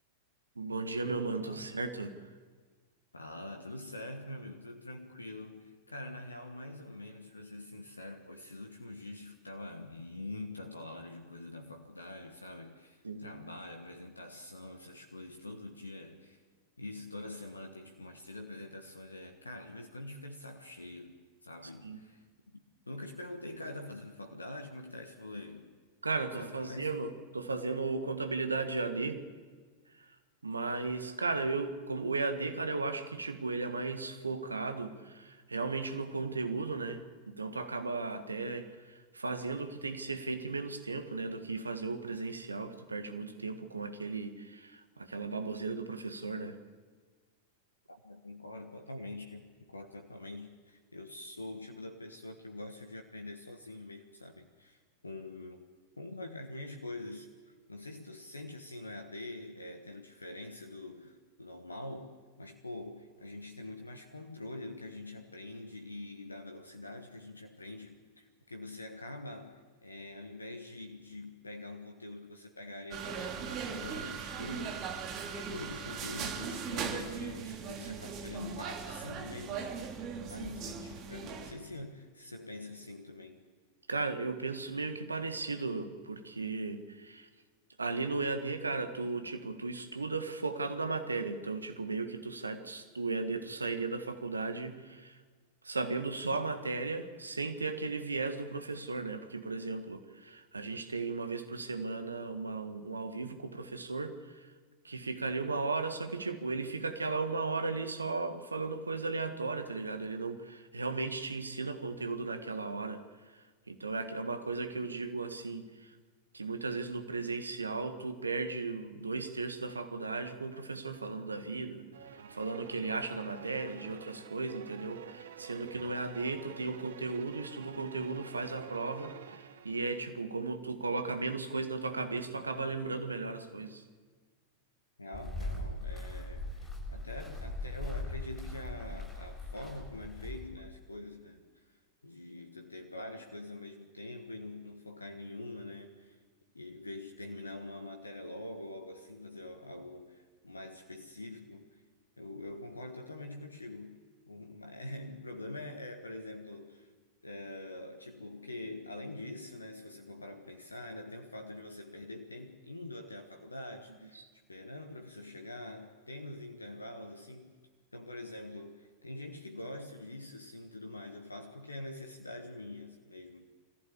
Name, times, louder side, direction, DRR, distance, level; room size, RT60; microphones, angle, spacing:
voice 1, 0.5-2.1 13.0-13.3 21.8-22.0 26.0-29.2 29.9-30.1 30.4-46.6 83.9-87.3 87.8-95.2 95.6-104.5 104.8-116.0 116.3-133.8 164.1-164.2, right 3 dB, 80° right, 8 dB, 1.6 m, -36 dB
voice 2, 1.5-1.8 3.1-16.4 16.8-21.1 21.4-25.7 26.4-27.0 47.9-55.7 56.0-75.0 75.5-79.8 80.3-83.4 135.0-146.2 146.5-151.8 152.2-156.9 157.2-167.6 167.9-173.5, left 2 dB, 80° left, 4 dB, 1.4 m, -45 dB
sound 1, 72.9-81.5, right 6 dB, 35° right, 2.7 m, -39 dB
sound 2, 121.9-130.5, right 8 dB, 65° right, 1.0 m, -50 dB
sound 3, 135.1-140.7, left 2 dB, 15° left, 7.8 m, -40 dB
22.0 x 15.0 x 8.5 m, 1.5 s
figure-of-eight pair, 90°, 0 cm